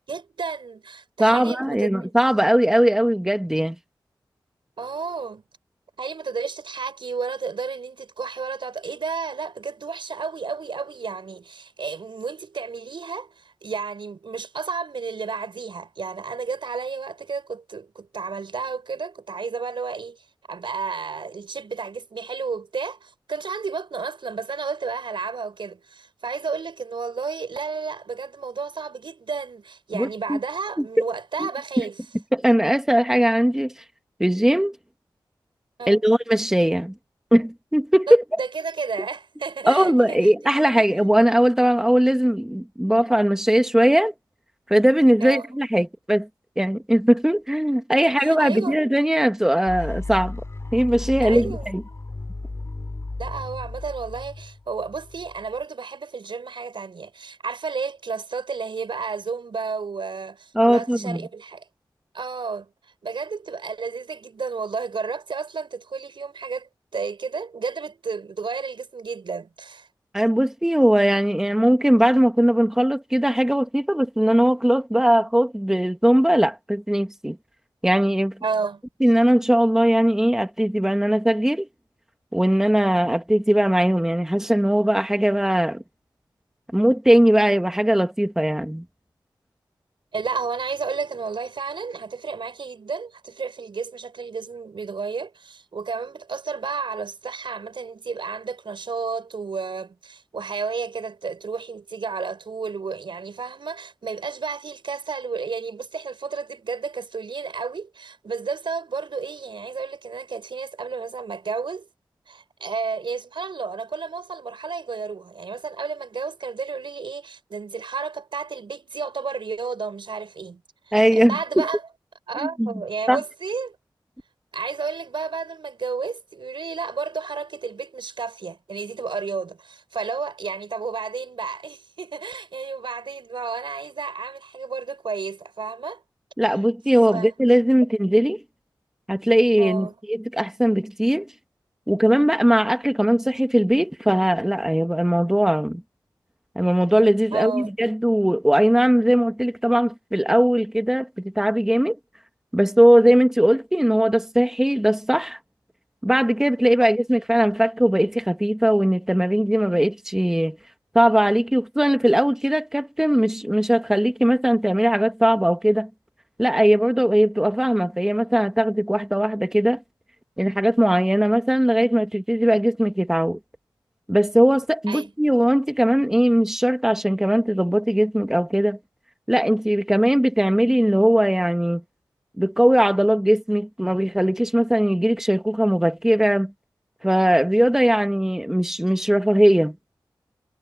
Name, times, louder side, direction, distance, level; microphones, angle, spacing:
voice 1, 0.1-2.1 4.8-5.4 6.0-20.2 20.5-32.0 35.8-36.0 38.1-40.8 45.2-45.5 48.2-48.8 51.2-51.7 53.2-61.6 62.1-62.7 63.0-69.9 78.4-78.8 90.1-111.9 112.3-120.6 120.9-121.8 122.3-123.8 124.5-136.0 137.1-137.3 139.6-139.9 147.3-147.7 156.8-156.9 174.9-175.1, right 5 dB, 75° right, 6.1 m, -32 dB
voice 2, 1.2-3.7 29.9-30.4 30.8-30.9 31.4-31.5 32.3-33.7 34.2-34.8 35.9-36.9 37.3-38.2 39.7-44.1 44.7-46.3 46.6-50.4 50.7-51.8 60.5-61.2 70.1-77.4 77.8-78.4 79.0-81.7 82.3-85.8 86.7-88.8 120.9-121.6 122.6-122.7 123.1-123.2 136.4-138.4 139.1-141.3 141.9-145.8 146.5-152.0 152.5-155.4 156.0-160.6 160.9-165.9 166.4-169.8 170.4-173.4 174.1-178.8 179.3-181.8 182.4-186.5 187.0-189.8, equal, 5° right, 1.4 m, -19 dB
sound 1, 49.7-55.6, left 2 dB, 35° left, 6.5 m, -34 dB
wide cardioid pair, 105°, 8 cm